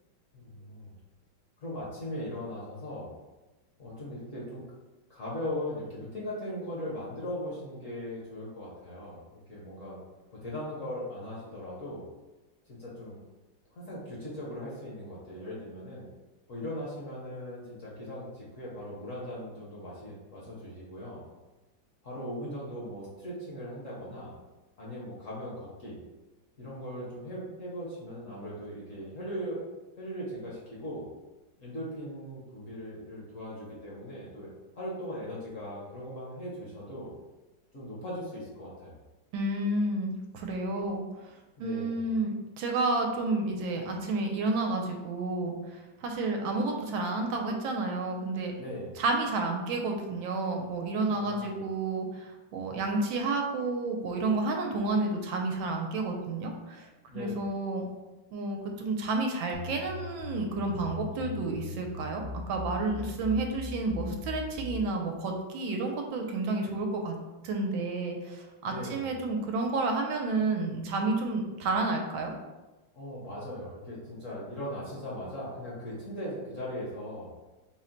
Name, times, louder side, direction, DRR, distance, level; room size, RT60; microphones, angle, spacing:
voice 1, 0.3-0.9 1.6-3.1 3.8-4.6 5.1-10.0 10.3-12.0 12.7-13.2 13.7-16.1 16.5-21.2 22.0-24.3 24.8-26.0 26.6-29.6 30.0-31.1 31.6-34.5 34.7-37.1 37.7-39.0 41.6-42.1 48.6-49.0 51.1-51.6 57.1-57.4 68.7-69.2 72.9-77.3, equal, 50° left, -6 dB, 1.0 m, -39 dB
voice 2, 39.3-41.0 41.6-48.5 49.0-56.9 57.1-57.8 58.3-62.2 62.5-67.1 67.4-72.3, right 3 dB, 85° right, 2 dB, 1.4 m, -30 dB
sound 1, 59.5-64.8, left 3 dB, 70° left, 1.2 m, -40 dB
4.3 x 2.1 x 3.8 m, 1.1 s
omnidirectional pair, 2.1 m